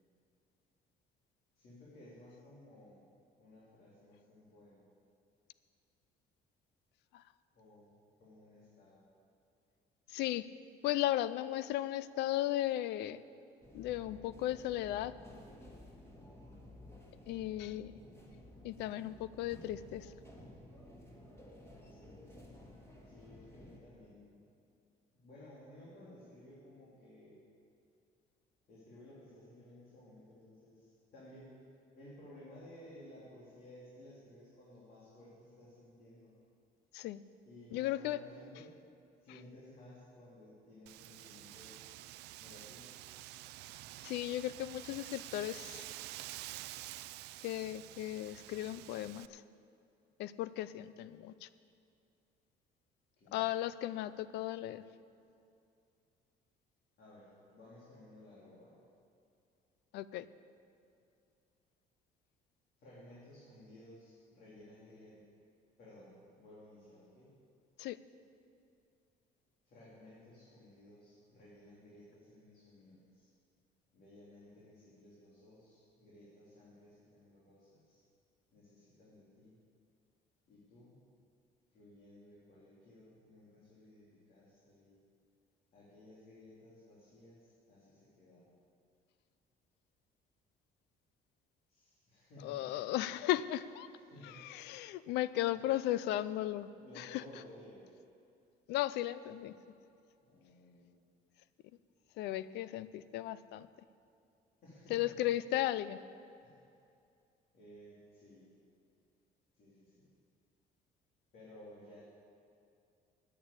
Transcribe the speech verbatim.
Siento que es más como una frase, más que un poema, o como un estado. Sí, pues la verdad me muestra un estado de, de un poco de soledad y, y también un poco de tristeza. Sí, yo creo que también, bueno, un libro no describe como que, describe lo que estás sintiendo en ese momento, entonces también el problema de la poesía es que la escribes cuando más fuerte estás sintiendo Sí, y yo creo que lastimosamente sientes más cuando tienes sentimientos negativos. sí, yo creo que muchos escritores que, que escriben poemas es porque sienten mucho. A Claro. los que me ha tocado leer. A ver, vamos con uno largo, ¿va? Ok. Fragmentos fundidos rellenan el... Perdón, vuelvo a iniciar, ¿ok? Sí. Fragmentos fundidos rellenan grietas en mis uniones. Bellamente visibles los dos, grietas amplias y temblorosas. Necesitan de ti, y tú, fluyendo y cual líquido, nunca solidificaste ahí. Aquellas grietas vacías así se quedaron. Oh, me quedo procesándolo. ¿Lo puedo volver a leer? No, sí le entendí. Mm, Sí, se ve que sentiste bastante. ¿Se lo escribiste a alguien? eh, sí, sí, sí, sí. Pero ya,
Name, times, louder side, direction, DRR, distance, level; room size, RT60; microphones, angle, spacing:
voice 1, 1.5-3.0 3.4-4.9 7.5-9.1 21.9-22.7 23.0-24.5 25.1-27.4 28.7-31.6 31.9-36.3 37.4-38.7 39.2-42.0 42.4-43.1 53.2-53.7 57.0-58.8 62.8-65.2 65.8-67.3 69.6-73.3 73.9-78.0 78.5-79.6 80.5-81.0 81.7-85.0 85.7-88.5 91.7-92.7 93.9-94.4 95.5-95.6 96.8-97.9 100.2-100.9 104.6-105.2 106.4-106.6 107.5-108.5 109.5-110.1 111.3-112.0, left 1 dB, 60° left, -8 dB, 3.4 m, -57 dB
voice 2, 10.1-10.5 10.8-13.2 13.7-15.1 17.3-17.9 18.6-20.1 36.9-37.2 37.7-38.2 44.0-45.8 47.4-49.4 50.2-51.5 53.3-54.8 59.9-60.3 67.8-68.0 92.4-93.9 94.2-96.7 98.7-99.5 102.2-103.7 104.9-106.0, left 14 dB, 85° left, 16 dB, 0.5 m, -36 dB
sound 1, 13.6-23.8, left 1 dB, 15° left, 2.6 m, -54 dB
Wind, 40.9-49.3, right 16 dB, 85° right, 0.4 m, -49 dB
10.0 x 8.7 x 8.6 m, 2.5 s
cardioid pair, 110°, 17 cm